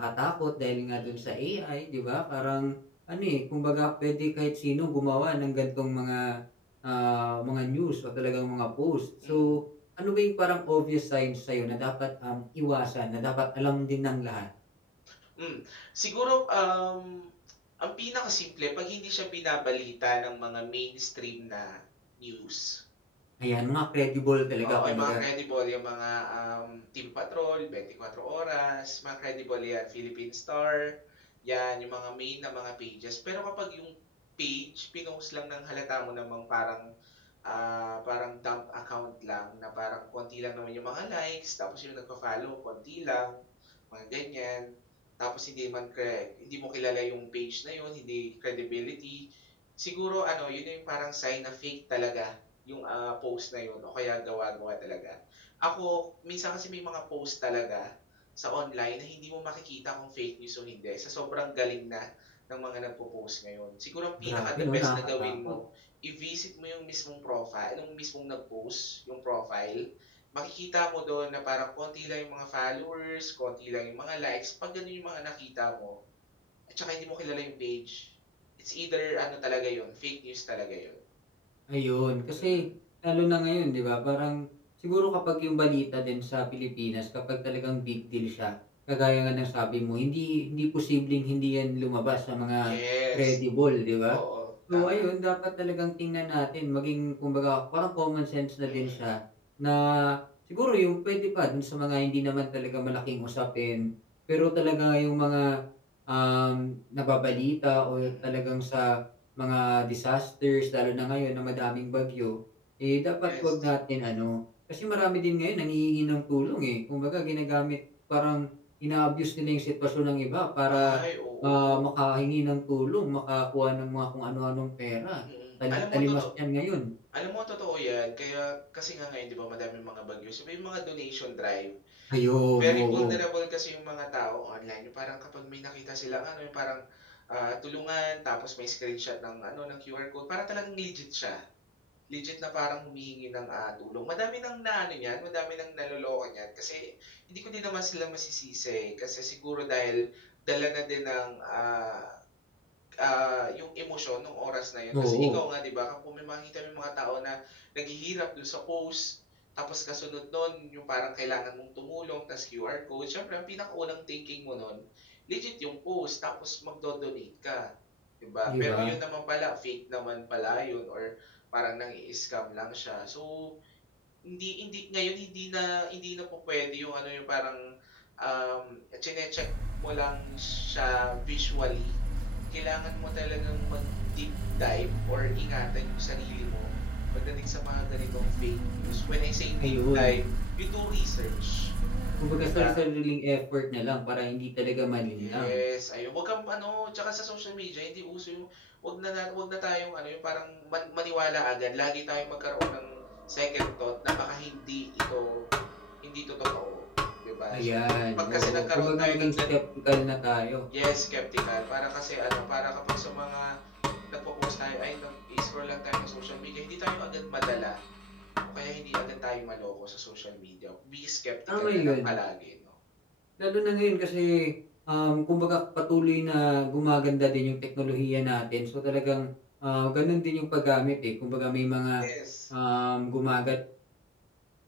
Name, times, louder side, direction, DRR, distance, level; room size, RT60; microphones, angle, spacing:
voice 1, 0.0-2.7 3.1-6.4 6.8-9.6 10.0-14.5 23.4-25.2 64.2-65.5 81.7-82.6 83.0-84.5 84.8-88.5 88.9-92.8 93.1-94.2 94.7-99.2 99.6-100.2 100.5-103.9 104.3-105.6 106.1-109.0 109.4-112.4 112.8-114.4 114.7-117.8 118.1-118.5 118.8-121.0 121.4-125.2 125.6-126.9 132.1-133.1 154.9-155.4 168.5-168.9 189.6-190.1 192.2-195.6 207.5-209.6 209.8-210.7 221.5-222.1 223.4-224.5 224.9-229.3 229.6-232.0 232.5-233.5, left 1 dB, 60° left, 0 dB, 1.4 m, -28 dB
voice 2, 0.9-1.3 9.2-9.6 15.1-17.3 17.8-21.8 22.2-22.8 24.6-33.9 34.4-44.7 45.2-49.5 49.8-52.4 52.7-57.9 58.4-76.0 76.8-78.1 78.6-81.0 82.3-82.7 92.6-93.4 94.1-95.0 98.6-99.0 108.0-108.3 113.2-113.5 120.7-121.9 125.2-126.3 127.1-132.1 132.6-141.4 142.1-152.1 153.0-159.1 159.6-167.7 168.2-173.5 174.2-179.5 179.8-182.0 182.5-184.3 184.6-186.7 187.1-190.3 190.6-191.7 192.4-192.8 195.2-203.0 203.3-205.5 206.0-206.9 207.2-207.8 208.2-209.5 210.7-213.6 214.1-217.8 218.5-222.7 232.0-232.5, left 2 dB, 80° left, -2 dB, 1.3 m, -35 dB
sound 1, 179.4-192.7, right 1 dB, 45° right, 0.5 m, -31 dB
sound 2, 202.1-219.6, equal, ahead, 0.6 m, -37 dB
6.0 x 3.1 x 2.4 m, 0.39 s
head